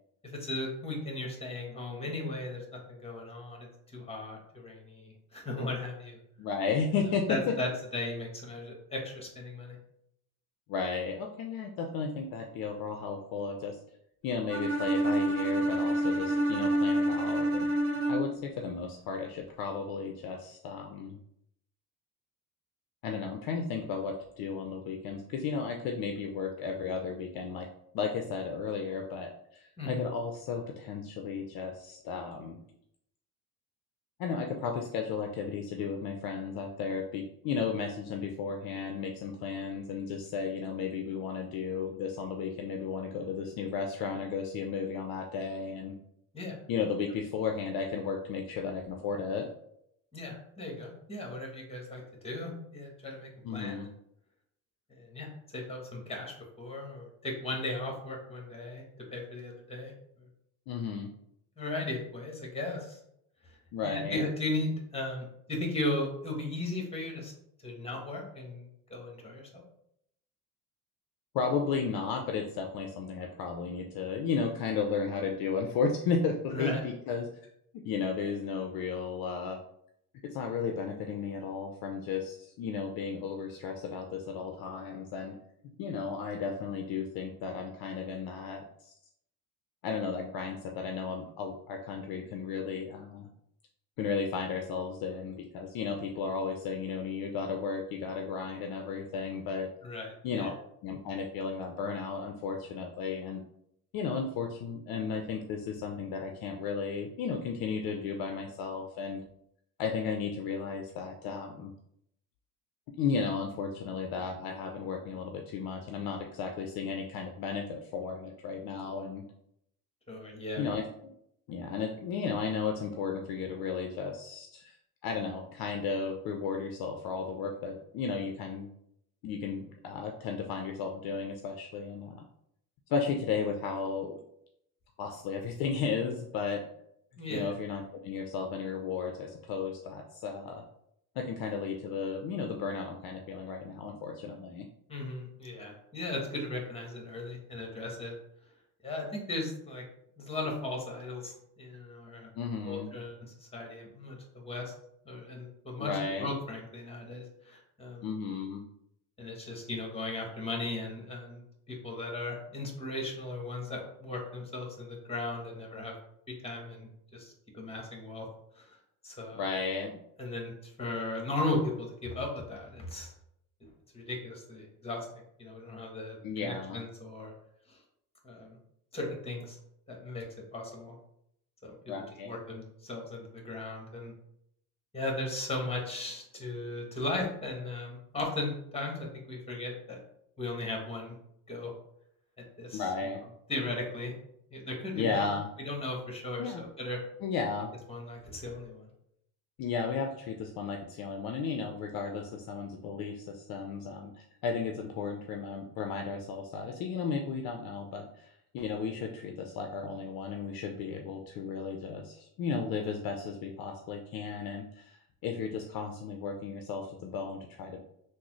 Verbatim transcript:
If it's a weekend you're staying home anyway, there's nothing going on, it's too hot, too rainy, what have you. Um, that's Right. that's the day you make some e extra spending money. Right. Okay, yeah, I definitely think that'd be overall helpful of just, you know, maybe play it by ear, but also just, you know, plan it out. And I would say for the most part, I should probably just, um, I don't know. I'm trying to think about what to do on the weekends because, you know, I could maybe work every other weekend, like, like I said earlier, but I could Mhm. also potentially just, um, I know I could probably schedule activities to do with my friends out there, be you know, message them beforehand, make some plans, and just say, you know, maybe we wanna do this on the weekend, maybe we wanna go to this new restaurant or go see a movie on that day, and, Yeah, you know, the week beforehand, I can work to make sure that I can afford it. yeah, there you go. Yeah, whatever you guys like to do, yeah, try to make a plan, Mhm. and yeah, save up some cash before, or take one day off work one day to pay for the other day, or Mhm. a variety of ways, I guess. Yeah, do Right. you do you need, um do you think you'll it'll be easy for you to s to not work and go enjoy yourself? Probably not, but it's definitely something I probably need to, you know, kinda learn how to do, unfortunately, Right. because, you know, there's no real, uh it's not really benefiting me at all from just, you know, being overstressed about this at all times. And, you know, I definitely do think that I'm kind of in that, I don't know, that grind set that I know um, a- our country can really, uh, can really find ourselves in because, you know, people are always saying, you know, you gotta work, you gotta grind and everything. But, Right, you know, yeah. I'm kind of feeling that burnout, unfortunately. And, you know, unfortunate, and I think this is something that I can't really, you know, continue to do by myself. And I think I need to realize that, um, you know, unfortunately, that I have been working a little bit too much and I'm not exactly seeing any kind of benefit for it right now. And, Sure, you yeah. know, I, yeah, and it, you know, I know it's important for you to really just, I don't know, kind of reward yourself for all the work that, you know, you can, you can uh, tend to find yourself doing, especially in, uh, especially today with how costly everything is. But, you know, Yeah, if you're not giving yourself any rewards, I suppose that's, uh, that can kinda lead to the, you know, the burnout I'm kinda feeling right now, unfortunately. mhm, yeah. Yeah, it's good to recognize it early and address it. Yeah, I think there's, like there's a lot of false idols in our Mhm. culture and society in much of the West, or and well, much of the Right. world, frankly, nowadays. Um, Mhm. and it's just, you know, going after money, and and people that are inspirational are ones that work themselves in the ground and never have free time and just keep amassing wealth. So Right. and then for normal people to keep up with that, it's it's ridiculously exhausting. You know, we don't have the Yeah. connections or, um, certain things that makes it possible. So people just Right. work themselves into the ground, and yeah, there's so much to to life, and, um, oftentimes I think we forget that we only have one go at this, you Right. know, theoretically. Y there could be more. Yeah. We don't know for sure, Yeah. so better Yeah. treat this one like it's the only one. Yeah, we have to treat this one like it's the only one, and, you know, regardless of someone's belief systems, um, I think it's important to remem remind ourselves that, so, you know, maybe we don't know, but, you know, we should treat this like our only one, and we should be able to really just, you know, live as best as we possibly can. And if you're just constantly working yourself to the bone to try to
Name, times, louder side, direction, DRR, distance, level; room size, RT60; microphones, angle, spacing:
voice 1, 0.2-6.2 7.3-9.8 29.8-30.1 46.3-46.6 50.1-53.9 54.9-58.8 59.1-59.9 60.2-60.3 61.6-63.0 63.4-63.5 63.8-67.3 67.6-69.6 76.5-76.8 99.8-100.5 120.1-120.6 137.2-137.5 144.9-148.1 148.8-149.8 150.2-152.3 152.6-154.7 155.0-158.1 159.2-165.9 166.3-168.3 168.5-168.8 169.0-169.4 170.2-173.1 173.6-175.1 175.4-177.3 177.7-177.8 178.2-178.6 178.9-179.6 179.9-181.0 181.6-184.1 184.9-190.0 190.4-191.1 191.5-191.7 192.6-192.8 193.5-194.1 194.5-195.3 195.6-197.0 197.9-198.9, left 2 dB, 15° left, 1 dB, 1.1 m, -37 dB
voice 2, 6.4-7.5 10.7-13.8 14.2-17.7 18.1-21.2 23.0-27.7 27.9-32.6 34.2-46.0 46.7-49.5 53.4-53.9 60.7-61.1 63.7-64.2 71.3-77.3 77.8-79.6 80.3-85.4 85.8-88.9 89.8-93.3 94.0-99.7 100.2-100.5 100.8-103.4 103.9-109.2 109.8-111.7 113.0-119.2 120.6-120.8 121.5-124.8 125.0-128.7 129.2-132.2 132.9-134.2 135.0-136.6 137.3-140.6 141.2-144.7 152.4-152.9 155.8-156.3 158.0-158.6 169.3-170.0 176.2-176.8 181.9-182.3 192.7-193.2 194.9-195.5 196.4-196.6 197.2-197.7 199.6-217.8, left 5 dB, 55° left, 3 dB, 0.5 m, -34 dB
Bowed string instrument, 14.5-18.5, right 1 dB, 30° right, 0.5 m, -28 dB
3.7 x 2.1 x 3.0 m, 0.74 s
supercardioid pair, 80°, 44 cm